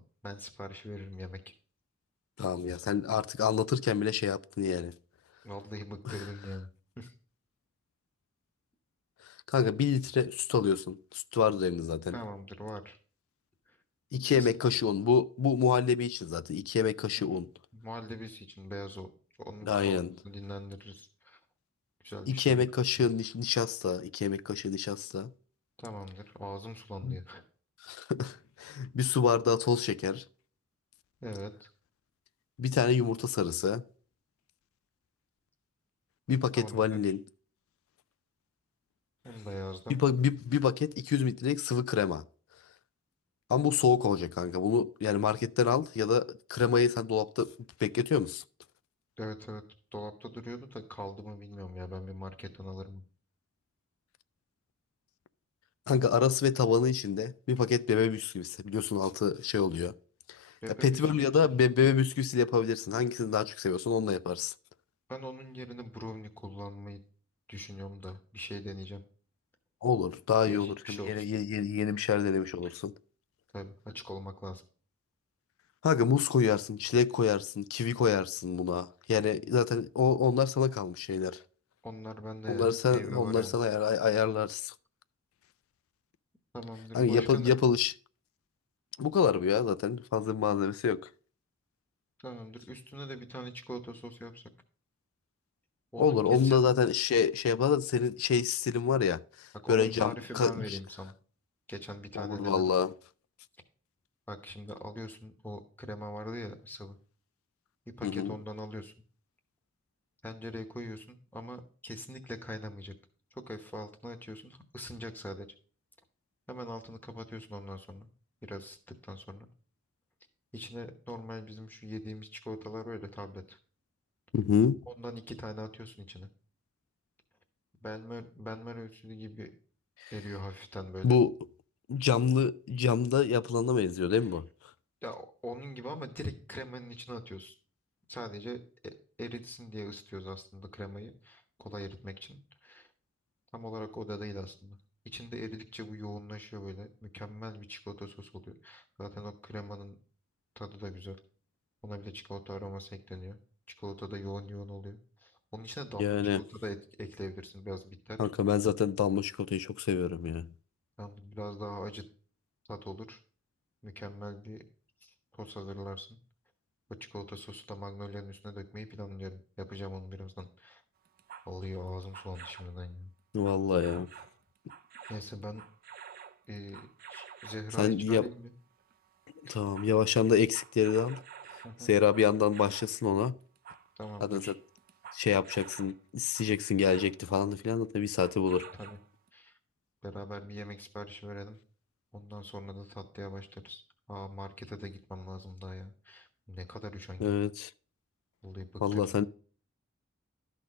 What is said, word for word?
Ben sipariş veririm yemek. Tamam ya, sen artık anlatırken bile şey yaptın yani. Vallahi bıktırdın ya. Kanka bir litre süt alıyorsun. Süt vardır evinde zaten. Tamamdır, var. iki yemek kaşığı un. Bu, bu muhallebi için zaten. iki yemek kaşığı un. Muhallebisi için beyaz o. Onu Aynen. sonrasında dinlendiririz. Güzel bir iki şey yemek olur. kaşığı niş- nişasta. iki yemek kaşığı nişasta. Tamamdır. Ağzım sulandı ya. Bir su bardağı toz şeker. Evet. Bir tane yumurta sarısı. Bir paket Tamamdır. vanilin. Onu da Bir, yazdım. pa- bir, bir paket iki yüz mililitrelik sıvı krema. Ama bu soğuk olacak kanka. Bunu yani marketten al ya da kremayı sen dolapta bekletiyor musun? Evet, evet. Dolapta duruyordu da kaldı mı bilmiyorum ya. Ben bir marketten alırım. Kanka arası ve tabanı içinde bir paket bebe bisküvisi. Biliyorsun altı şey oluyor. Ya Bebe petibör ya da bisküvisi. be bebe bisküvisiyle yapabilirsin. Hangisini daha çok seviyorsan onunla yaparsın. Ben onun yerine brownie kullanmayı düşünüyorum da bir şey deneyeceğim. Olur. Daha iyi olur. Değişik bir Hem şey yeni, olsun. yeni, yeni bir şeyler denemiş olursun. Tabii açık olmak lazım. Kanka muz koyarsın, çilek koyarsın, kivi koyarsın buna. Yani zaten o, onlar sana kalmış şeyler. Onlar bende Onları ya. sen, Meyve var onları sen evde. ayar, ay- ayarlarsın. Tamamdır. Hani Başka yapı, ne? yapılış. Bu kadar bu ya zaten. Fazla bir malzemesi yok. Tamamdır. Üstüne de bir tane çikolata sos yapsak. Onu Olur. Onu da kesin. zaten şey şey yapar da senin şey stilin var ya. Bak, onun Böyle cam tarifi ben ka- vereyim sana. Geçen bir olur tane denedim. vallahi. Bak şimdi alıyorsun, o krema vardı ya, sıvı. Bir Hı paket hı. ondan alıyorsun. Tencereye koyuyorsun ama kesinlikle kaynamayacak. Çok hafif altını açıyorsun. Isınacak sadece. Hemen altını kapatıyorsun ondan sonra. Biraz ısıttıktan sonra. İçine normal bizim şu yediğimiz çikolatalar böyle, tablet. Hı hı. Ondan iki tane atıyorsun içine. Benmer, benmer ölçüsü gibi eriyor hafiften böyle. Bu camlı camda yapılana benziyor değil mi bu? Ya onun gibi ama direkt kremanın içine atıyorsun. Sadece e- eritsin diye ısıtıyoruz aslında kremayı. Kolay eritmek için. Tam olarak o da değil aslında. İçinde eridikçe bu yoğunlaşıyor böyle. Mükemmel bir çikolata sosu oluyor. Zaten o kremanın tadı da güzel. Ona bir de çikolata aroması ekleniyor. Çikolata da yoğun yoğun oluyor. Onun içine damla Yani çikolata da et- ekleyebilirsin. Biraz bitter. kanka ben zaten damla çikolatayı çok seviyorum ya. Yani biraz daha acı tat olur. Mükemmel bir sos hazırlarsın. O çikolata sosu da Magnolia'nın üstüne dökmeyi planlıyorum. Yapacağım onu birazdan. Alıyor, ağzım sulandı şimdiden ya. Vallahi ya. Neyse ben e, Zehra'yı Sen yap çağırayım bir. tamam, yavaştan da eksikleri de al. Hı hı. Zehra bir yandan başlasın ona. Zaten sen Tamamdır. şey yapacaksın, isteyeceksin, gelecekti falan da filan da tabii bir saati bulur. Tabii. Beraber bir yemek siparişi verelim. Ondan sonra da tatlıya başlarız. Aa, markete de gitmem lazım daha ya. Ne kadar üşengelim. Evet. Vallahi Vallahi bıktırdın. sen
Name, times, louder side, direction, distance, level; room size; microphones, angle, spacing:
voice 1, 0.2-1.4 5.4-6.7 7.0-7.1 12.1-13.0 13.7-13.8 14.3-14.6 17.3-17.4 17.7-19.1 19.4-21.4 22.0-22.6 23.0-23.1 25.8-27.4 31.2-31.7 36.6-37.1 39.2-40.0 49.2-49.6 49.9-53.0 60.6-61.3 65.1-67.0 67.5-69.0 70.5-71.2 72.6-72.7 73.5-74.6 81.8-83.6 86.5-87.5 92.2-94.4 95.9-96.7 99.6-101.1 101.7-102.7 104.3-107.0 108.0-108.9 110.2-112.9 113.3-115.5 116.5-118.1 118.5-119.5 120.5-123.6 124.9-126.3 127.8-129.5 130.1-131.2 134.2-134.3 135.0-137.5 138.1-138.6 139.2-142.9 143.5-144.8 145.0-149.9 150.6-151.2 151.8-153.4 153.8-158.2 161.0-162.0 162.7-163.2 163.8-164.6 165.0-166.2 167.1-170.8 171.5-173.1 175.1-175.6 176.5-178.5 179.5-179.6 181.6-181.9 184.0-184.5 188.8-189.0 189.3-189.6 190.0-191.6 192.1-193.8 194.1-197.4 198.4-199.3, left 1 dB, 10° left, 0.9 m, -42 dB
voice 2, 2.4-4.9 6.1-6.2 9.5-12.2 14.1-17.5 19.7-20.1 22.3-25.3 27.0-27.2 27.8-30.2 32.6-33.8 36.3-37.2 39.9-42.2 43.5-47.5 47.8-48.4 55.9-59.9 60.8-64.5 69.8-72.9 75.8-81.4 82.5-84.7 86.9-87.9 89.0-91.0 96.0-99.2 99.7-100.8 102.2-102.9 108.0-108.4 124.3-124.8 130.0-130.1 131.0-131.3 131.9-134.4 156.0-156.4 158.2-160.5 173.3-174.1 177.8-178.3 179.5-181.2 181.8-183.3 184.2-184.5 185.1-188.6 197.2-197.7 198.8-199.2, left 7 dB, 85° left, 0.3 m, -27 dB
sound 1, 171.0-172.7 173.4-174.4 174.7-177.7 178.8-179.0 179.3-183.0 183.4-186.0 186.3-187.2 188.1-189.3, right 8 dB, 45° right, 0.4 m, -49 dB
12.0 x 4.2 x 5.0 m
head